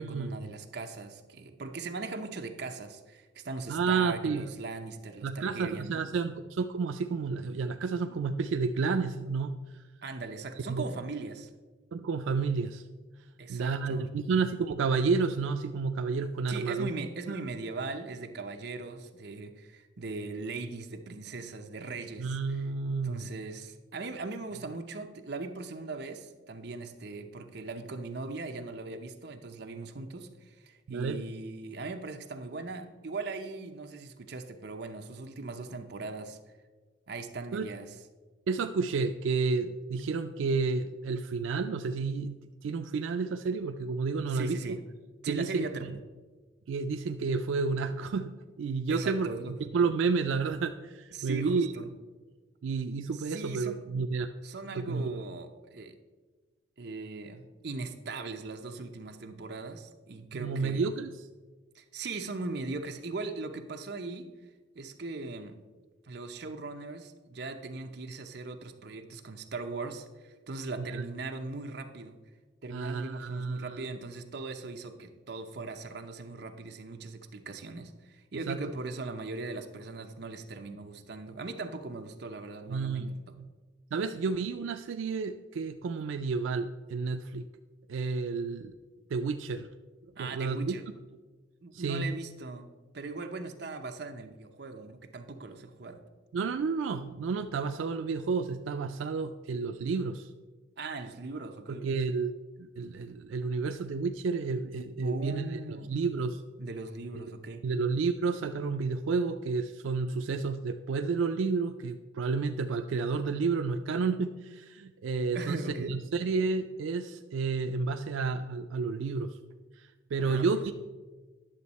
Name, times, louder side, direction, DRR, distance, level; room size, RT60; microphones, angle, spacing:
voice 1, 0.0-6.1 10.0-11.5 13.4-14.0 16.5-22.6 23.0-36.4 37.1-37.9 44.3-44.8 45.2-46.0 48.9-49.6 51.1-51.9 53.1-53.8 54.4-55.9 56.8-60.9 61.7-64.3 64.7-65.6 66.0-72.2 72.6-83.3 90.2-90.8 91.6-96.0 100.8-101.9 105.0-105.9 106.6-107.7 115.3-115.9 120.2-120.5, right 3 dB, 55° right, 5 dB, 0.7 m, -39 dB
voice 2, 3.7-4.5 5.2-9.6 10.7-10.8 11.9-12.8 13.5-16.9 17.3-17.4 22.2-23.3 30.9-31.2 37.5-37.7 38.5-44.6 45.3-45.9 46.7-51.7 52.6-54.3 54.8-55.2 60.3-61.3 70.8-71.0 72.7-73.8 78.5-78.6 82.7-83.5 83.9-87.5 87.9-88.7 89.1-89.7 90.2-90.8 91.7-92.1 96.3-100.3 101.7-102.3 102.6-106.4 107.6-119.4 119.8-120.7, right 4 dB, 85° right, 8 dB, 0.4 m, -31 dB
10.0 x 6.9 x 4.1 m, 1.3 s
head